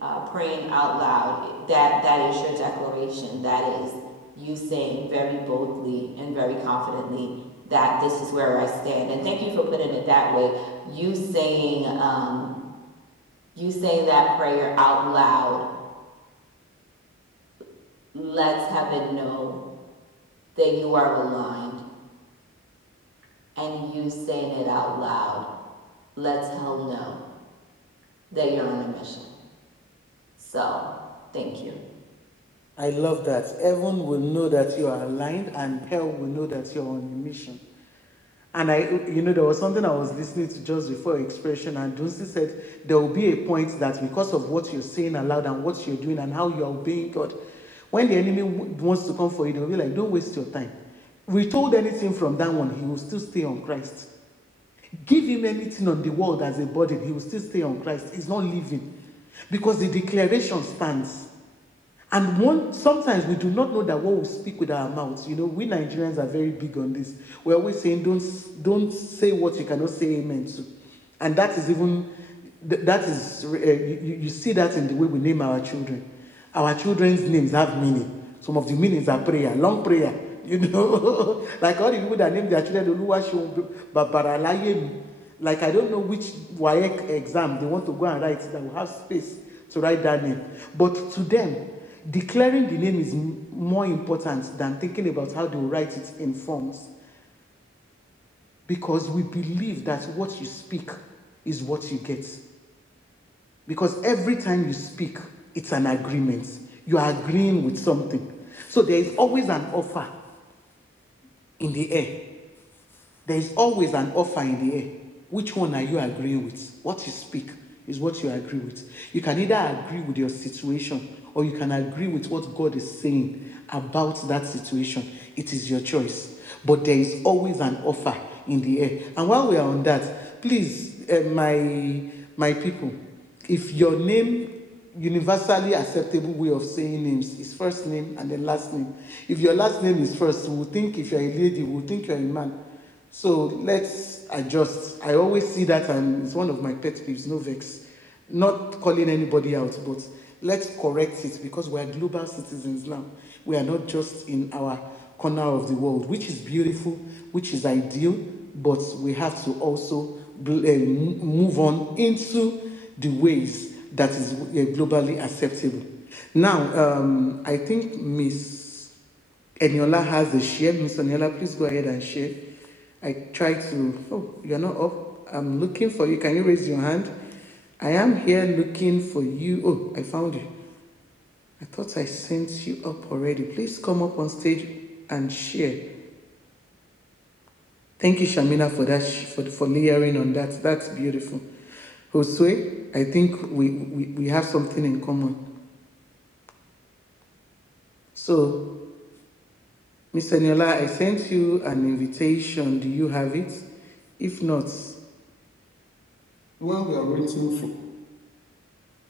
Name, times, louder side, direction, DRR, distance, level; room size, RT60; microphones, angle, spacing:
voice 1, 0.0-3.9 4.4-7.3 7.7-12.5 13.6-15.6 18.1-19.6 20.6-21.8 23.6-25.4 26.2-27.2 28.3-29.2 30.5-30.9 31.3-31.8, right 1 dB, 65° right, -1 dB, 2.0 m, -23 dB
voice 2, 32.8-37.6 38.5-47.3 47.7-50.7 51.3-53.9 54.9-58.8 59.3-61.2 62.1-70.7 71.2-72.1 72.6-76.0 76.5-78.1 78.4-80.1 80.4-84.9 85.4-89.3 89.7-91.6 92.0-96.8 98.7-101.0 101.5-102.4 103.7-105.3 105.5-106.6 106.9-108.2 108.5-110.1 111.6-112.1 113.3-114.9 115.3-117.4 117.9-121.0 121.3-132.0 132.4-132.9 133.5-134.5 134.9-142.5 143.1-147.8 148.3-150.1 150.4-153.0 153.5-154.8 155.2-157.0 157.3-158.2 158.5-160.1 160.4-163.7 163.9-165.8 166.1-168.9 169.6-172.3 173.0-174.9 175.3-177.1 177.8-180.5 181.7-184.7 185.1-185.8 188.0-191.4 191.7-192.6 192.9-195.4 198.2-198.6 200.1-203.6 204.2-204.9, left 1 dB, 10° left, 5 dB, 0.6 m, -24 dB
voice 3, 206.6-207.7, left 1 dB, 50° left, 2 dB, 1.3 m, -25 dB
13.5 x 9.7 x 3.7 m, 1.4 s
head